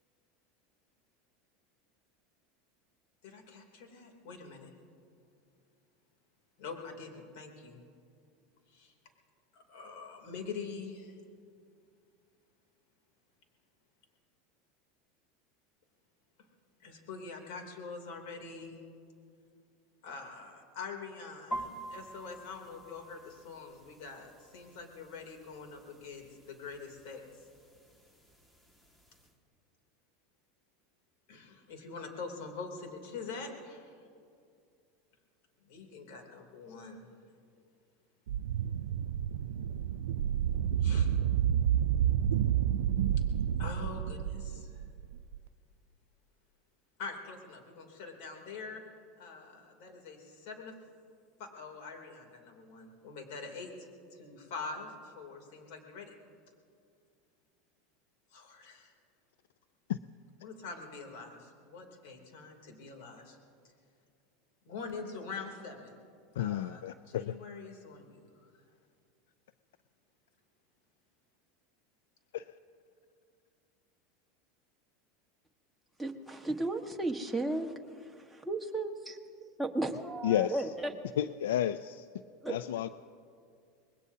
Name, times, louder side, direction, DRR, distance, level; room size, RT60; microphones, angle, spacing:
voice 1, 3.2-4.7 6.6-7.8 8.7-8.9 9.5-11.1 16.8-18.8 20.0-27.2 31.3-33.9 35.7-37.1 40.8-41.1 43.6-44.8 47.0-48.8 49.2-50.7 51.4-56.1 58.3-58.9 60.4-63.4 64.6-66.0 66.4-68.2, left 4 dB, 70° left, 2 dB, 2.9 m, -44 dB
sound 1, 21.5-29.3, right 1 dB, 15° left, 1.8 m, -47 dB
sound 2, 38.3-45.4, right 10 dB, 85° right, 0.4 m, -30 dB
voice 2, 66.4-67.3 72.3-72.5 80.2-80.7 81.2-82.1 82.5-82.9, left 11 dB, 85° left, 13 dB, 0.3 m, -31 dB
voice 3, 76.0-77.7 78.1-79.2 79.6-80.9 82.4-82.5, right 2 dB, ahead, 2 dB, 1.4 m, -34 dB
25.0 x 20.5 x 2.8 m, 2.3 s
supercardioid pair, 110°, 0 cm